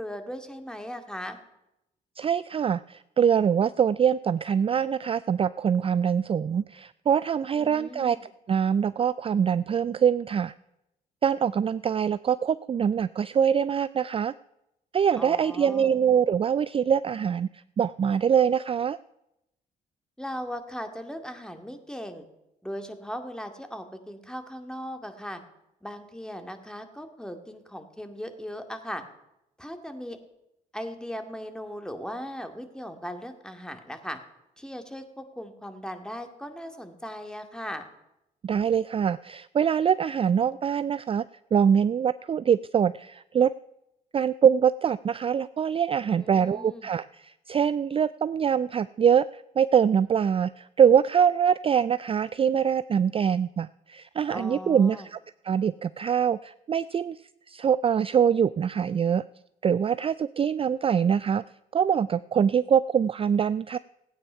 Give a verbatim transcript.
เกลือด้วยใช่ไหมอะคะใช่ค่ะเกลือหรือว่าโซเดียมสำคัญมากนะคะสำหรับคนความดันสูงเพราะว่าทำให้อืร่างกายกักมน้ำแล้วก็ความดันเพิ่มขึ้นค่ะการออกกำลังกายแล้วก็ควบคุมน้ำหนักก็ช่วยได้มากนะคะถ้าอยากอ๋อได้ไอเดียเมนูหรือว่าวิธีเลือกอาหารบอกมาได้เลยนะคะ เราอะค่ะจะเลือกอาหารไม่เก่งโดยเฉพาะเวลาที่ออกไปกินข้าวข้างนอกอะค่ะบางทีอะนะคะก็เผลอกินของเค็มเยอะๆอะค่ะถ้าจะมีไอเดียเมนูหรือว่าวิธีของการเลือกอาหารนะคะที่จะช่วยควบคุมความดันได้ก็น่าสนใจอะค่ะได้เลยค่ะเวลาเลือกอาหารนอกบ้านนะคะลองเน้นวัตถุดิบสดลดการปรุงรสจัดนะคะแล้วก็เลี่ยงอาหารอืแปรรูปค่ะมเช่นเลือกต้มยำผักเยอะไม่เติมน้ำปลาหรือว่าข้าวราดแกงนะคะที่ไม่ราดน้ำแกงค่ะอาอ๋หารญี่ปุ่นนะอคะตักปลาดิบกับข้าวไม่จิ้มโชเอ่อโชยุนะคะเยอะหรือว่าถ้าสุกี้น้ำใสนะคะก็เหมาะกับคนที่ควบคุมความดันค่ะ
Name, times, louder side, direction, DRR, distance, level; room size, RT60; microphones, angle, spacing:
voice 1, 0.0-1.4 7.5-8.2 15.2-15.9 20.2-22.3 22.6-25.4 25.8-29.0 29.6-30.2 30.7-34.2 34.6-37.9 46.2-46.9 54.3-55.1, equal, 5° left, 6 dB, 2.2 m, -38 dB
voice 2, 2.2-8.2 8.5-10.5 11.2-14.3 14.9-17.5 17.8-19.0 38.4-41.2 41.5-43.5 44.1-55.2 55.4-57.2 57.5-59.2 59.6-61.4 61.7-63.8, right 8 dB, 30° right, 17 dB, 0.4 m, -24 dB
16.0 x 9.4 x 5.7 m, 0.87 s
hypercardioid pair, 50°, 19 cm